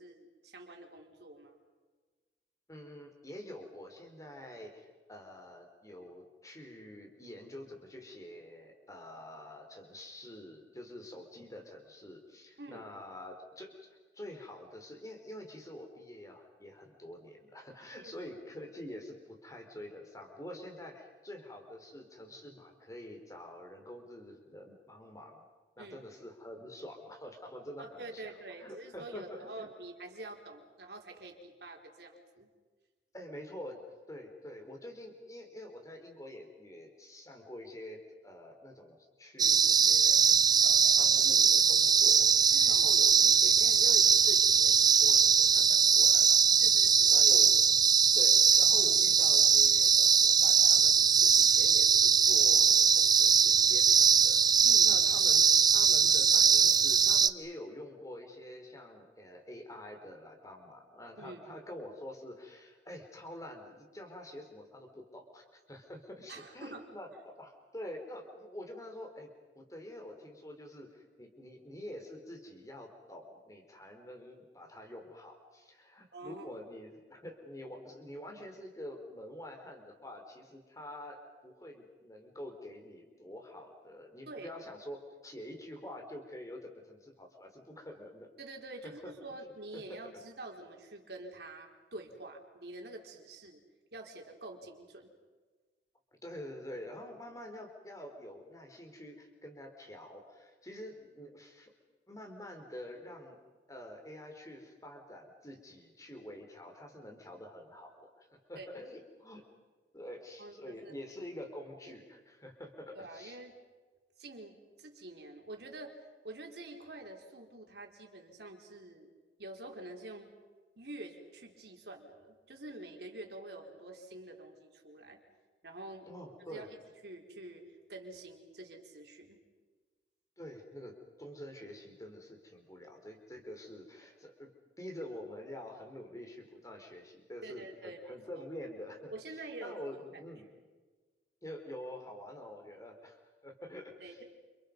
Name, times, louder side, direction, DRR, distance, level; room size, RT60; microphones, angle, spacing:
voice 1, 0.0-1.6 12.6-12.9 18.0-18.3 25.8-26.0 27.8-32.5 42.5-42.9 46.6-47.3 54.6-54.9 61.2-61.4 66.3-66.9 76.1-76.5 84.3-84.5 88.4-93.6 93.9-95.1 108.5-108.7 110.4-110.9 111.9-112.0 113.0-113.5 114.2-116.0 116.2-119.1 119.4-120.3 120.8-125.2 125.6-126.1 126.5-126.8 127.0-127.6 127.9-129.4 137.4-138.5 139.1-139.8 144.0-144.2, right 2 dB, 65° right, 2 dB, 4.3 m, -47 dB
voice 2, 2.7-25.4 25.8-28.3 28.6-29.7 33.1-33.8 34.1-46.4 47.1-47.5 48.1-69.3 69.5-88.3 88.8-89.1 89.7-90.0 96.2-101.7 102.1-103.4 103.7-109.4 109.9-113.4 126.1-126.7 130.4-134.5 134.8-140.5 141.4-144.2, left 1 dB, 20° left, 3 dB, 4.5 m, -47 dB
sound 1, 39.4-57.3, right 7 dB, 20° right, 0.7 m, -22 dB
30.0 x 29.5 x 5.4 m, 1.3 s
head